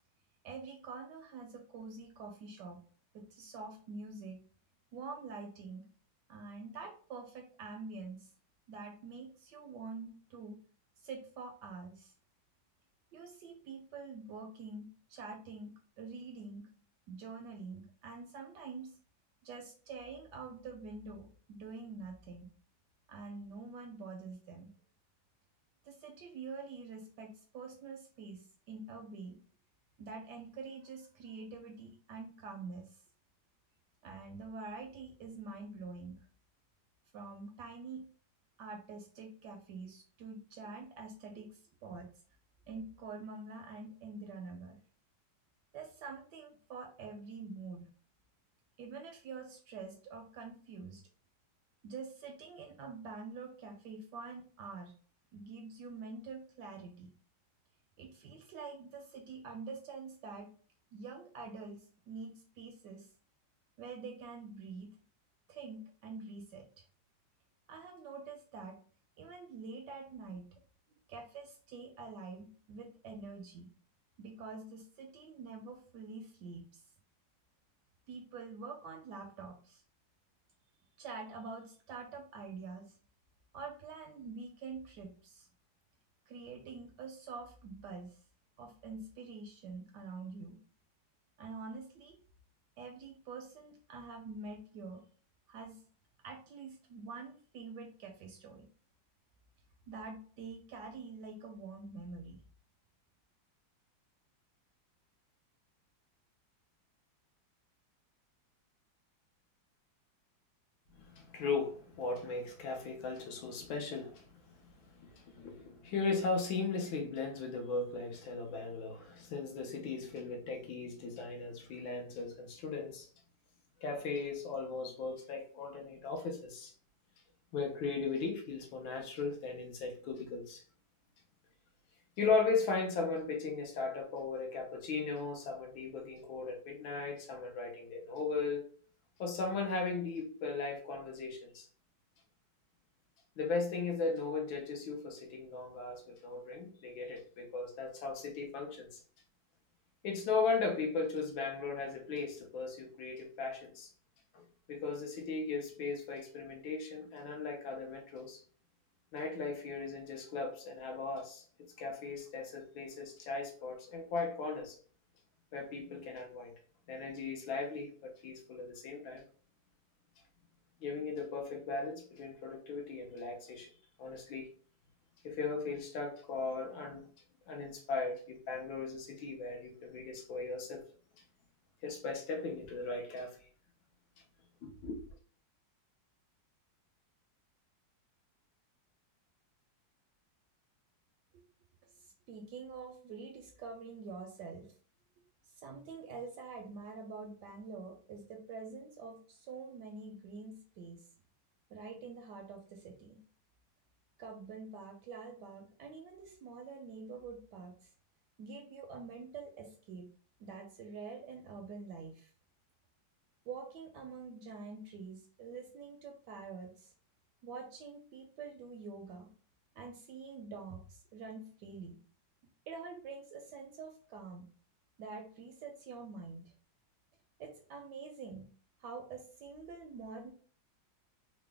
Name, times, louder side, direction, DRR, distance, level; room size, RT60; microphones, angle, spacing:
voice 1, 0.4-2.8 3.1-4.4 4.9-5.9 6.3-8.3 8.7-10.6 11.0-12.1 13.1-16.7 17.1-18.9 19.4-22.5 23.1-24.7 25.8-29.4 30.0-33.0 34.0-36.3 37.1-38.1 38.6-42.1 42.7-44.8 45.7-47.9 48.8-51.0 51.8-54.9 55.3-57.1 58.0-60.5 60.9-63.1 63.8-64.9 65.5-66.8 67.7-68.8 69.2-70.6 71.1-73.7 74.2-76.8 78.1-79.8 81.0-83.0 83.5-85.5 86.3-88.2 88.6-90.6 91.4-92.2 92.8-95.0 95.5-95.8 96.2-98.7 99.9-102.4 191.3-191.4 191.9-194.7 195.4-201.0 201.7-203.2 204.2-207.9 208.4-210.1 210.4-212.3 213.5-216.9 217.4-219.3 219.8-222.0 222.7-224.4 225.0-226.5 227.4-228.5 228.8-230.3, right 4 dB, 75° right, 3 dB, 1.0 m, -46 dB
voice 2, 111.0-123.1 123.8-126.7 127.5-130.6 132.2-138.7 139.2-141.7 143.4-149.0 150.0-153.9 154.7-158.4 159.1-161.4 161.8-164.8 165.5-166.5 166.9-169.2 170.8-173.7 174.0-174.5 175.2-177.0 177.5-180.8 181.8-183.4 184.6-185.0, left 4 dB, 80° left, 2 dB, 1.6 m, -37 dB
3.9 x 2.0 x 3.3 m, 0.44 s
omnidirectional pair, 2.1 m